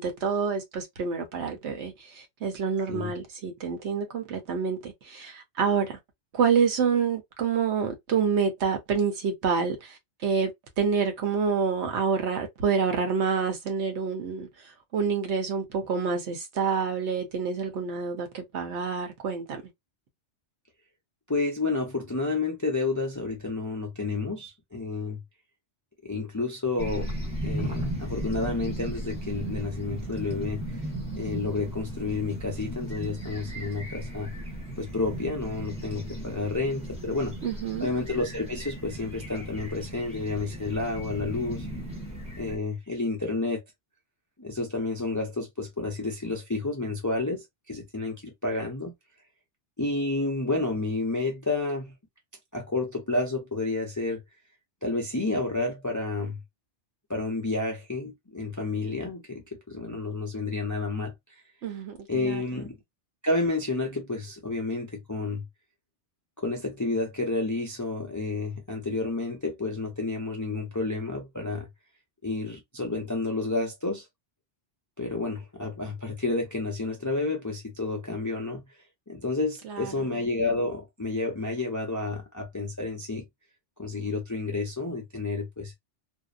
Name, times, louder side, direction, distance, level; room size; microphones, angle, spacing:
voice 1, 0.0-6.0 6.3-10.5 10.8-14.5 14.9-19.6 37.4-37.9 61.6-62.4 79.7-79.9, right 6 dB, 75° right, 1.1 m, -27 dB
voice 2, 21.3-25.2 26.0-27.2 27.4-30.8 31.2-34.3 34.8-37.4 37.8-41.7 42.4-43.6 44.4-48.9 49.8-51.9 52.5-54.2 54.8-56.4 57.1-61.1 62.1-62.8 63.2-65.5 66.4-71.7 72.2-74.1 75.0-78.6 79.1-83.2 83.8-85.8, left 3 dB, 25° left, 0.4 m, -30 dB
sound 1, 26.8-42.6, right 1 dB, 5° right, 0.7 m, -36 dB
2.7 x 2.0 x 2.4 m
omnidirectional pair, 1.2 m